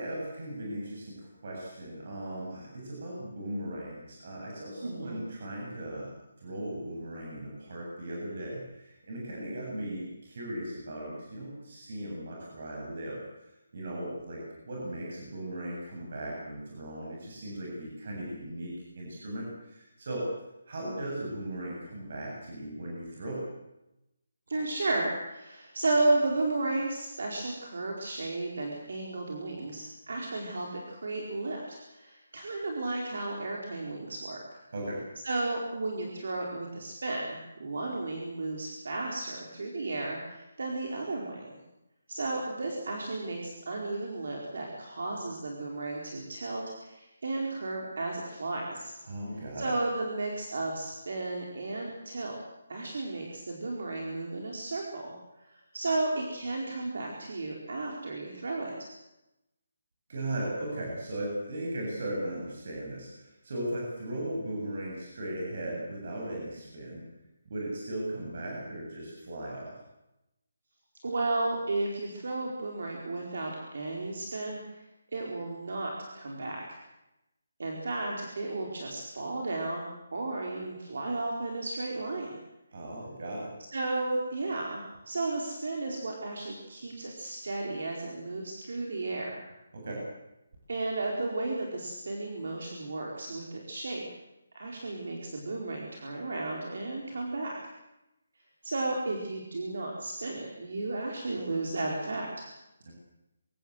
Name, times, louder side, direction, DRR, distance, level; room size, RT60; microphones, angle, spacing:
voice 1, 0.0-6.1 6.4-20.3 20.7-23.5 34.7-35.0 49.0-49.7 60.1-67.0 67.4-69.8 82.7-83.5 89.7-90.0 102.9-103.0, right 1 dB, 40° right, -2 dB, 7.8 m, -37 dB
voice 2, 4.8-5.2 24.5-34.6 35.2-41.6 42.1-48.9 49.6-52.4 52.7-58.9 71.0-74.8 75.1-76.6 77.6-82.3 83.7-89.4 90.7-94.1 94.5-97.6 98.6-102.5, right 2 dB, 55° right, 0 dB, 4.6 m, -33 dB
26.5 x 16.5 x 8.2 m, 0.91 s
hypercardioid pair, 180°, 0 cm